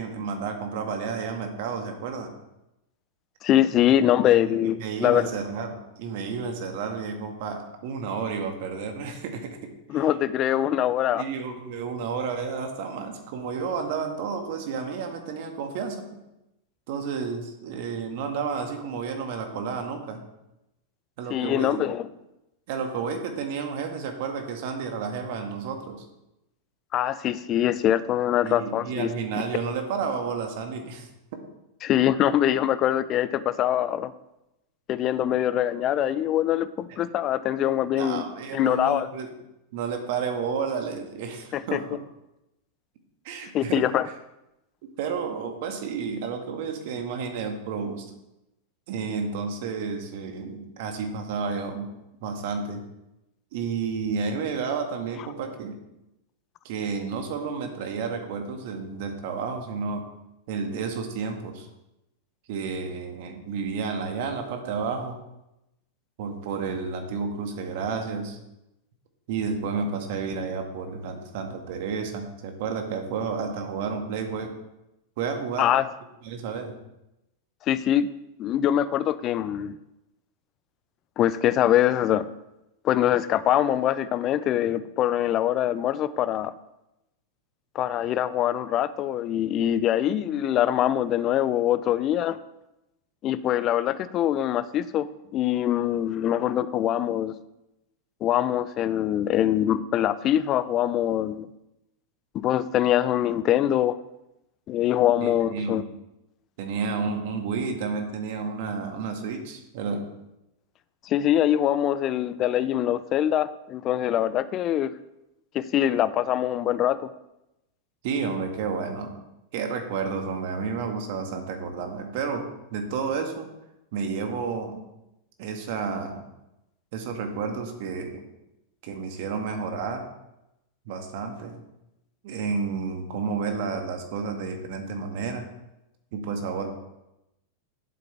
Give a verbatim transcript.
mandaba a comprar baleadas allá al mercado, ¿se acuerdan? Sí, sí, no, hombre, Y me la iba a verdad, encerrar, y me iba a encerrar, y compa, una hora iba a perder. no te creo una hora. Y yo, que una hora era hasta más. Como yo andaba en todo, pues, y a mí ya me tenían confianza. Entonces, eh, no andaban así como viéndome la colada nunca. A lo que Sí, no, voy, hombre. a lo que voy es que tenía un jefe, ¿se acuerda que Sandy era la jefa de nosotros? Ah, sí, sí, es cierto, tienes razón, Y, y al sí. final yo no le paraba bola a Sandy. Sí, no, hombre, yo me acuerdo que ahí te pasaba queriendo medio regañar ahí, vos no le pu- prestabas atención, más bien No, yo no, no le, ignorabas. pre- no le pare bola, le decía. Y yo, Pero, pues sí, a lo que voy es que imaginé el puro gusto. Y entonces, eh, así pasaba yo bastante. Y ahí me llegaba también, compa, que, que no solo me traía recuerdos del, del trabajo, sino el, de esos tiempos que vivía allá en la parte de abajo, por, por el antiguo Cruce de Gracias. Y después me pasé a vivir allá por la Santa Teresa. ¿Se acuerda que fue hasta jugar un play? Fue, fue a jugar ah, esa vez. sí, sí, yo me acuerdo que, mm, pues que esa vez, o sea, pues nos escapábamos básicamente de- por en la hora de almuerzo para, para ir a jugar un rato y, y de ahí la armamos de nuevo otro día y pues la verdad que estuvo bien macizo y mm, me acuerdo que jugamos, jugamos el, el, la FIFA, jugamos, vos tenías un Nintendo y ahí Sí, jugamos, tenía eh, un, tenía un, un Wii, también tenía una, una Switch, pero sí, sí, ahí jugamos el The Legend of Zelda, entonces la verdad que, que sí, la pasamos un buen rato. sí, hombre, qué bueno. Qué recuerdos, hombre. A mí me gusta bastante acordarme. Pero de todo eso me llevo esa, esos recuerdos que, que me hicieron mejorar bastante en cómo ver la- las cosas de diferente manera. Y pues ahora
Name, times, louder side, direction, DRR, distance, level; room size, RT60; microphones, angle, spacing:
voice 1, 0.0-2.3 3.9-4.0 4.3-10.1 11.1-16.1 16.9-20.2 21.2-21.9 22.7-26.0 28.4-31.1 37.9-39.3 39.7-41.8 43.2-43.8 45.0-48.1 48.9-51.9 52.2-52.8 53.5-55.8 56.6-60.0 60.5-61.7 62.5-65.2 66.2-68.4 69.3-74.5 75.2-75.7 76.2-76.7 105.2-105.8 106.6-110.1 118.0-119.1 119.5-123.5 123.9-124.8 125.4-126.2 126.9-128.2 128.8-130.1 130.9-131.5 132.2-135.5 136.1-136.7, right 5 dB, 60° right, 4 dB, 1.8 m, -31 dB
voice 2, 3.4-5.3 9.9-11.2 21.3-22.1 26.9-29.1 31.8-34.1 34.9-38.2 38.5-39.1 41.5-41.8 43.5-44.1 75.6-75.9 77.7-78.1 78.4-79.8 81.2-82.3 82.8-86.5 87.7-92.4 93.2-95.1 95.3-97.3 98.2-101.5 102.3-104.0 104.7-105.8 111.0-114.9 115.5-117.1, left 11 dB, 40° left, 15 dB, 0.5 m, -23 dB
11.0 x 7.8 x 3.4 m, 0.90 s
hypercardioid pair, 100°, 0 cm